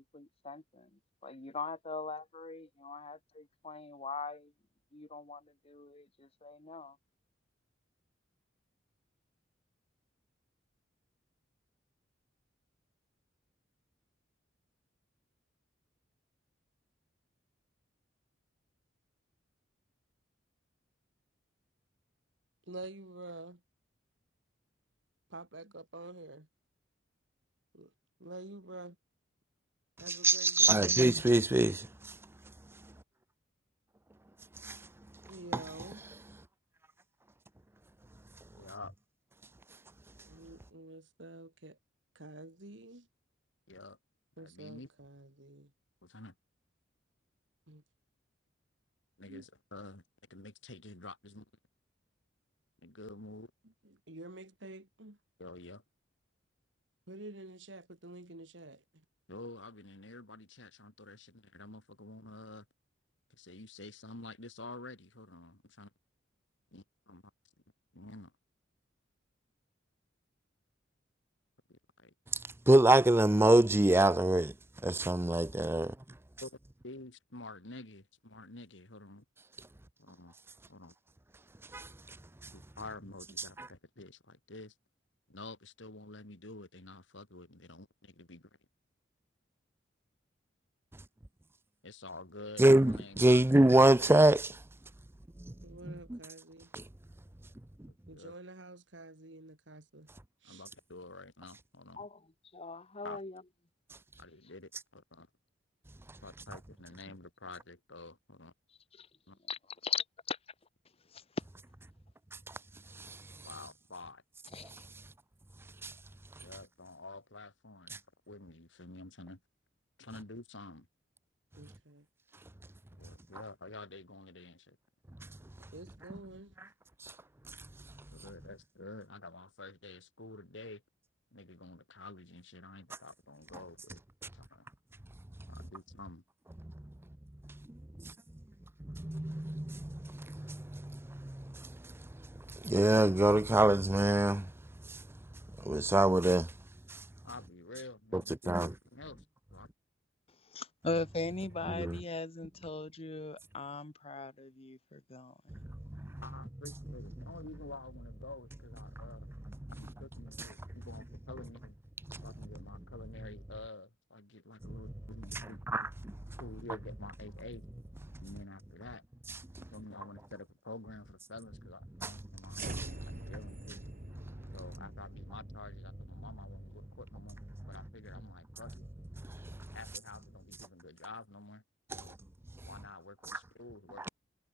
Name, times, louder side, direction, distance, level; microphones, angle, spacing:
voice 1, 0.0-0.6 1.2-4.5 4.9-5.4 5.7-7.0 102.0-102.2 102.5-103.3 109.0-109.1 109.5-110.4 111.1-111.2 114.5-114.6 150.5-155.6, left 4 dB, 30° left, 1.2 m, -40 dB
voice 2, 22.7-23.6 25.3-26.5 27.7-27.9 28.2-29.0 30.0-30.9 35.3-36.0 40.3-41.8 42.1-43.1 44.4-45.7 47.7-47.8 49.3-49.4 53.6-55.2 57.1-59.0 95.6-96.7 98.1-100.1 100.4-100.6 121.5-122.1 125.7-126.5, right 2 dB, 75° right, 3.0 m, -48 dB
voice 3, 30.1-32.2 34.6-34.9 35.5-35.6 72.3-74.5 74.8-76.0 81.7-82.2 83.6-83.7 92.6-94.5 95.4-95.5 95.9-96.2 96.7-96.8 97.8-97.9 112.5-112.6 112.9-113.2 114.6-114.8 115.8-115.9 127.0-127.1 127.5-127.6 138.8-142.1 142.3-144.5 144.8-145.0 145.6-146.5 146.9-147.0 148.1-148.7 151.7-152.0 155.5-156.2 162.1-162.3 165.3-165.9 169.6-169.7 172.0-172.1 172.6-172.9 179.2-179.6 181.9-182.1 183.3-183.4, right 1 dB, 10° right, 0.6 m, -27 dB
voice 4, 38.6-38.9 43.7-44.0 44.4-44.9 46.0-46.3 49.2-50.0 50.3-51.5 52.8-53.5 55.4-55.8 59.3-62.6 63.3-65.9 66.7-67.2 67.9-68.3 71.7-72.1 76.4-76.6 76.8-79.2 80.0-80.3 80.7-80.9 82.5-84.7 85.3-88.5 91.8-93.4 94.0-94.1 97.9-98.3 100.4-102.1 103.0-103.2 104.2-105.3 106.2-108.5 109.3-109.4 113.4-114.2 116.4-118.0 118.3-119.4 120.0-120.9 123.0-124.8 128.1-130.8 131.3-134.0 134.3-134.7 135.5-136.2 147.2-149.2 149.5-149.7 156.2-159.3 159.8-161.8 162.2-165.6 166.4-167.6 168.2-169.0 169.7-173.8 174.5-177.4 177.7-178.9 179.7-181.6 181.9-182.2 182.6-184.1, left 2 dB, 75° left, 3.1 m, -49 dB
sound 1, 172.6-178.9, right 2 dB, 45° right, 3.0 m, -47 dB
head